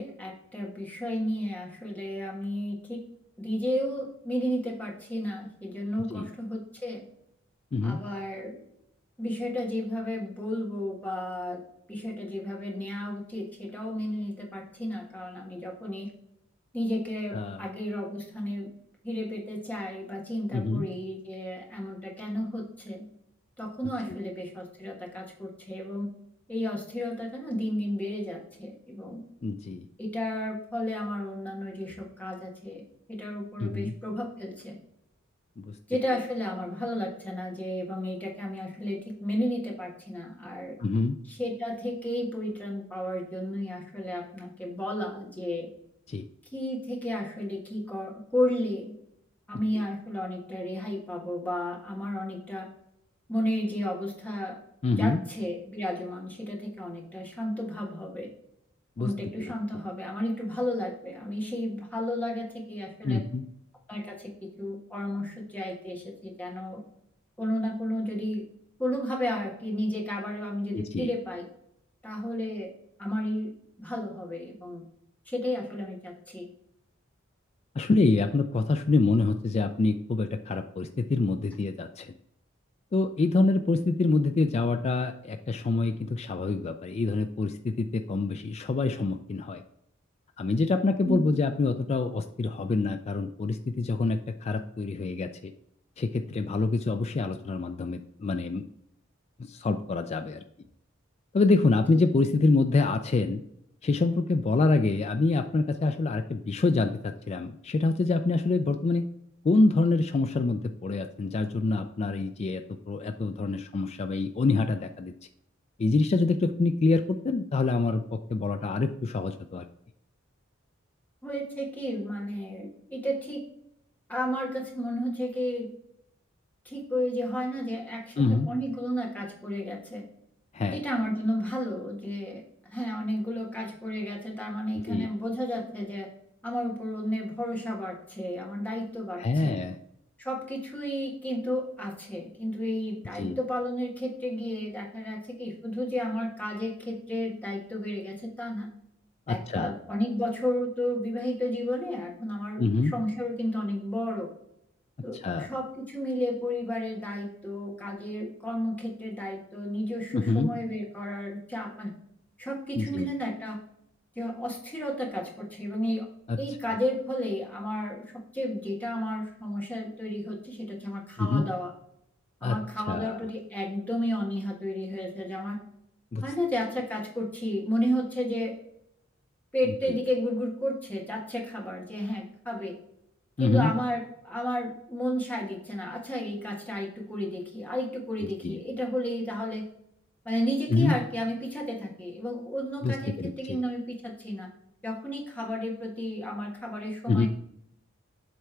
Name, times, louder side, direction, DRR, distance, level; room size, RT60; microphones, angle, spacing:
voice 1, 0.0-3.0 3.4-7.0 7.8-8.6 9.2-11.6 11.9-16.1 16.7-18.7 19.0-23.1 23.6-26.1 26.5-29.2 30.0-32.8 33.1-34.8 35.9-40.8 41.3-45.7 46.5-48.9 49.5-52.7 53.3-54.6 54.9-58.3 59.0-63.2 63.9-64.3 64.6-66.8 67.4-68.4 68.8-71.4 72.0-72.7 73.0-73.5 73.8-74.8 75.3-76.5 91.0-91.2 101.9-102.0 121.2-123.4 124.1-125.7 126.6-128.1 128.4-130.0 130.7-132.4 132.7-136.1 136.4-139.6 140.2-148.7 149.3-152.6 152.9-154.3 155.0-161.9 162.4-163.6 164.1-166.1 166.4-171.7 172.4-175.6 176.2-178.5 179.5-182.7 183.4-189.7 190.2-194.5 194.8-197.3, left 1 dB, 10° left, -1 dB, 1.4 m, -32 dB
voice 2, 20.5-20.8 24.1-24.2 29.4-29.9 33.6-33.9 35.6-35.7 40.8-41.2 46.1-46.2 54.8-55.2 59.0-59.1 59.4-59.5 63.0-63.4 70.7-71.1 77.8-82.1 82.9-89.6 90.4-95.5 96.0-98.6 99.4-100.4 101.3-103.4 103.8-109.0 109.4-112.6 112.9-115.1 115.8-119.7 128.2-128.5 130.5-130.8 134.9-135.1 139.2-139.7 143.1-143.4 149.3-149.7 152.6-152.9 155.1-155.5 160.1-160.5 162.8-163.1 166.3-166.4 171.2-171.4 172.4-172.6 172.9-173.2 176.1-176.2 179.9-180.0 183.4-183.7 188.4-188.6 190.7-191.0 192.8-193.6 197.1-197.3, left 3 dB, 30° left, 8 dB, 0.3 m, -26 dB
7.9 x 3.4 x 4.4 m, 0.75 s
head